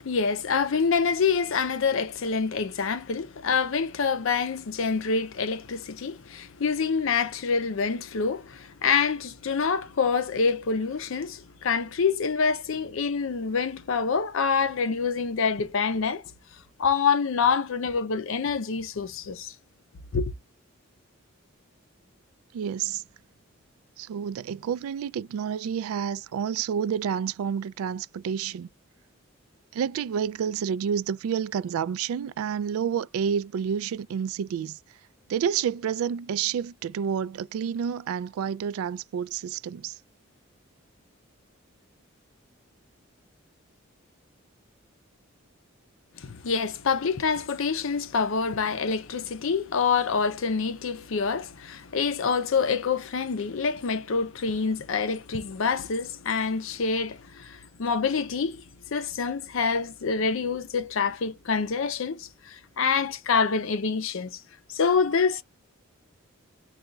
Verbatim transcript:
Yes, uh, wind energy is another excellent example. Uh, wind turbines generate electricity using natural wind flow and do not cause air pollutions. Countries investing in wind power are reducing their dependence on non renewable energy sources. Yes. So the eco-friendly technology has also the transformed transportation. Electric vehicles reduce the fuel consumption and lower air pollution in cities. They just represent a shift toward a cleaner and quieter transport systems. Yes, public transportations powered by electricity or alternative fuels is also eco-friendly like metro trains, electric buses and shared mobility systems helps reduce the traffic congestions and carbon emissions. So this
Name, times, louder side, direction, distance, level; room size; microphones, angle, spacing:
voice 1, 0.0-16.2 16.8-19.5 20.1-20.3 46.2-58.6 58.9-64.4 64.7-65.4, left 5 dB, 70° left, 0.5 m, -26 dB
voice 2, 22.5-23.0 24.0-28.7 29.7-34.8 35.3-40.0, right 8 dB, 85° right, 0.3 m, -29 dB
4.0 x 2.3 x 3.7 m
head